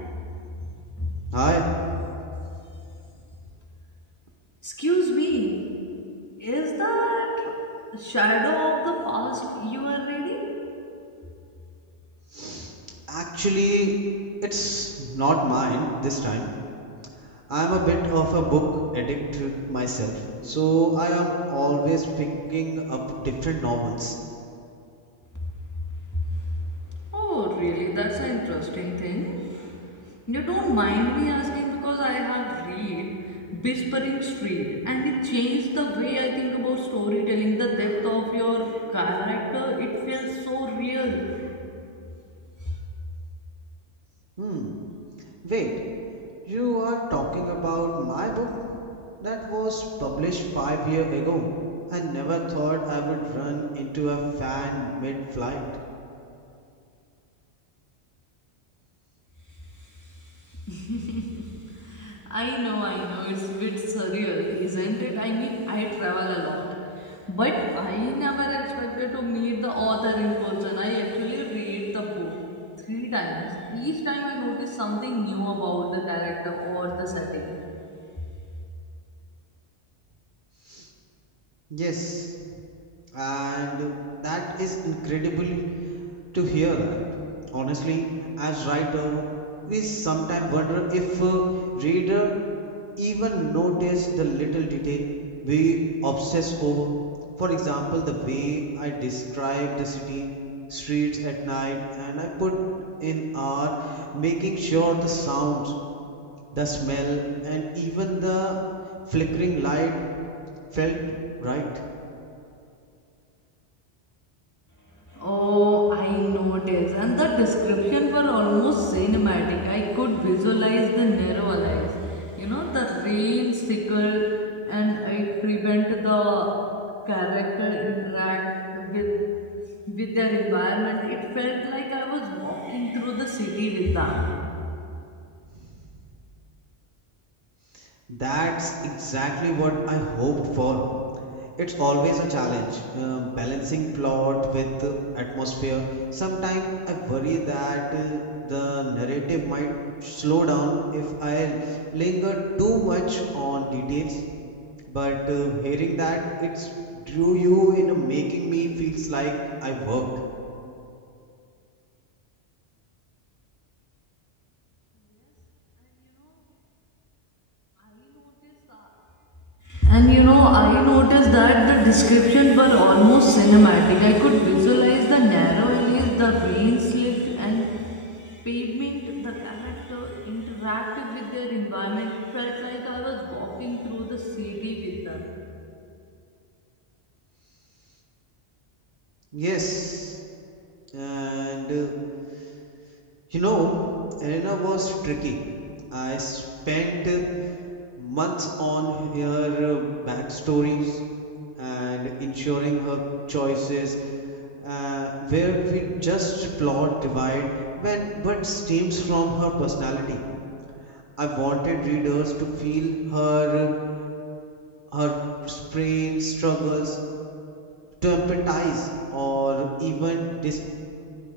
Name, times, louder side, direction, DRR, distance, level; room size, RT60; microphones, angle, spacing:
voice 1, 1.3-1.6 12.3-12.7 13.1-13.9 14.5-16.4 17.5-18.6 18.9-24.2 44.4-44.7 45.4-45.7 46.5-48.5 49.2-51.5 51.9-55.6 80.7-80.9 81.7-82.3 83.1-83.9 84.2-85.6 86.3-87.0 87.5-88.1 88.4-89.2 89.6-91.4 91.8-92.4 93.0-95.1 95.4-95.8 96.0-96.9 97.4-100.3 100.7-102.6 103.0-105.7 106.5-108.6 109.1-109.9 110.7-111.7 137.7-140.8 141.6-145.8 146.1-149.7 150.0-154.2 154.9-159.3 159.6-160.0 189.3-190.2 190.9-191.9 193.3-193.7 194.2-195.4 195.9-197.2 198.0-201.0 201.6-203.0 203.3-204.1 204.6-207.5 207.8-210.2 211.2-213.7 214.9-215.2 215.4-217.0 218.0-220.6, right 2 dB, 45° right, 1 dB, 1.3 m, -25 dB
voice 2, 4.6-5.6 6.4-7.5 7.9-10.5 27.1-29.7 30.3-41.5 60.7-61.5 61.8-72.4 72.9-77.5 115.1-126.6 127.1-129.3 129.9-134.3 168.2-168.3 168.7-168.9 169.7-185.3, equal, 15° left, -2 dB, 1.7 m, -23 dB
23.5 x 12.0 x 3.6 m, 2.6 s
omnidirectional pair, 1.2 m